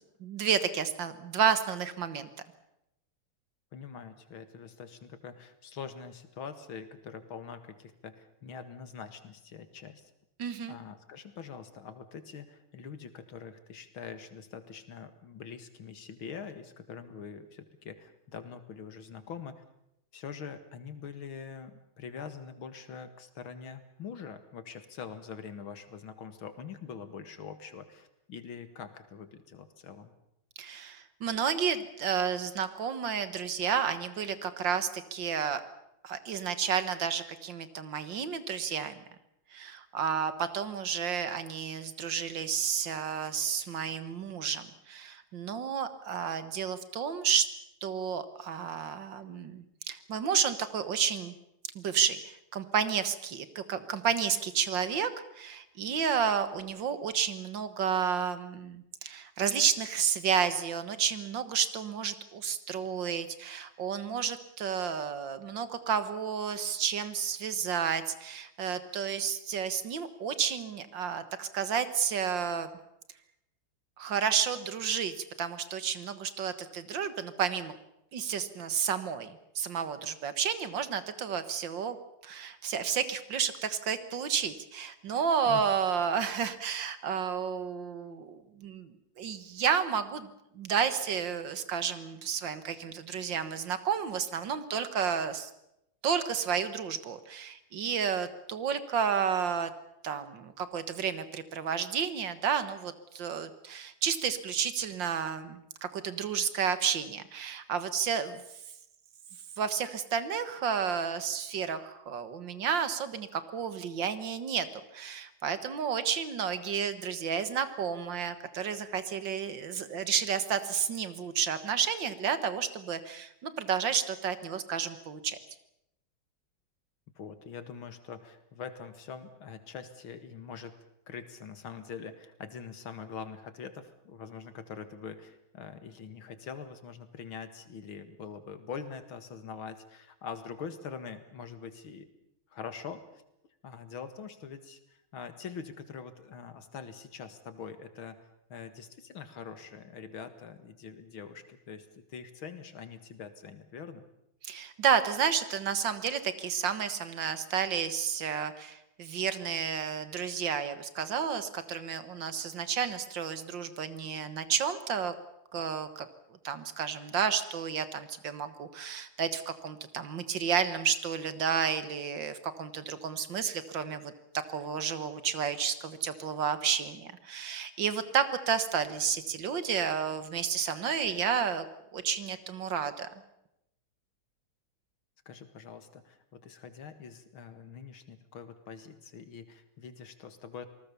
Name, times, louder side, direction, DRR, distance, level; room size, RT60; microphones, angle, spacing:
voice 1, 0.2-2.3 10.4-10.8 30.6-35.6 36.0-39.0 39.5-47.5 47.8-51.3 51.8-72.7 74.0-77.8 78.1-82.0 82.2-95.5 96.0-99.7 100.0-108.4 109.6-125.4 154.4-165.1 165.5-166.1 166.4-174.1 174.5-181.7 181.9-183.1, right 7 dB, 65° right, 13 dB, 2.1 m, -31 dB
voice 2, 3.7-10.1 10.7-19.6 20.1-30.1 85.5-85.6 127.2-130.8 131.1-142.1 142.5-143.2 143.6-148.2 148.5-154.1 185.3-190.7, left 6 dB, 85° left, 11 dB, 2.6 m, -44 dB
27.0 x 19.0 x 7.0 m, 0.82 s
omnidirectional pair, 2.2 m